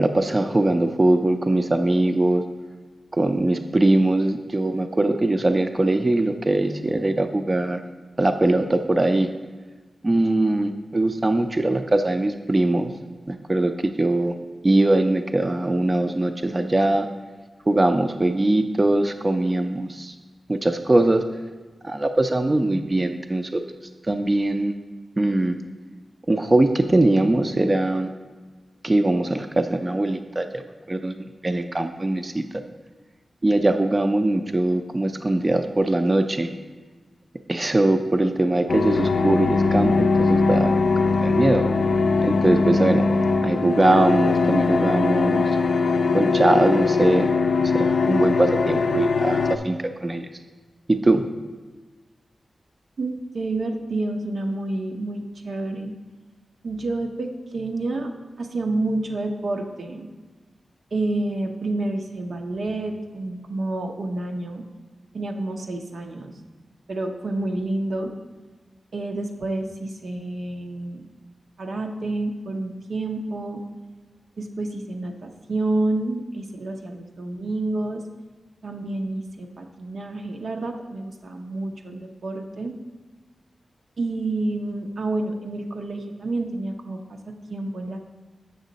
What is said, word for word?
la pasaba jugando fútbol con mis amigos, con mis primos. Yo me acuerdo que yo salía del colegio y lo que hacía era ir a jugar a la pelota por ahí. Mm, me gustaba mucho ir a la casa de mis primos. Me acuerdo que yo iba y me quedaba una o dos noches allá, jugábamos jueguitos, comíamos muchas cosas. Ah, la pasábamos muy bien entre nosotros. También mm, un hobby que teníamos era que íbamos a la casa de mi abuelita, ya me acuerdo, en en el campo, en Mesita, y allá jugábamos mucho como escondidas por la noche. Eso por el tema de que allá es oscuro y es campo, entonces da un poco de miedo. Entonces, pues bueno, ahí jugábamos, también jugábamos conchados, no sé, o sea, un buen pasatiempo ir a esa finca con ellos. ¿Y tú? Mm, qué divertido, suena muy, muy chévere. Yo de pequeña hacía mucho deporte. Eh, primero hice ballet, un- como un año, tenía como seis años, pero fue muy lindo. Eh, después hice karate por un tiempo, después hice natación, ese lo hacía los domingos, también hice patinaje. La verdad me gustaba mucho el deporte. Y, ah, bueno, en el colegio también tenía como pasatiempo en la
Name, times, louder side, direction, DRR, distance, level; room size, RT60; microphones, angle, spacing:
voice 1, 0.0-2.4 3.1-7.8 8.2-9.3 10.0-12.9 13.3-14.3 14.6-17.1 17.7-20.1 20.5-21.2 21.8-23.6 24.1-24.7 25.2-25.6 26.3-28.1 28.8-30.6 30.9-31.1 31.4-32.4 33.4-36.5 37.5-40.7 41.2-41.6 42.2-43.1 43.4-45.4 46.1-47.3 47.6-50.3 50.9-51.3, right 2 dB, 25° right, 7 dB, 0.4 m, -21 dB
sound 1, 38.7-49.6, left 4 dB, 80° left, 0.4 m, -21 dB
voice 2, 53.0-55.9 56.6-58.1 58.4-60.1 60.9-64.6 65.1-66.3 66.9-68.1 68.9-71.1 71.6-73.6 74.4-78.0 78.6-82.8 84.0-88.0, right 2 dB, 80° right, 3 dB, 0.7 m, -29 dB
7.4 x 6.4 x 4.0 m, 1.3 s
wide cardioid pair, 110°, 0 cm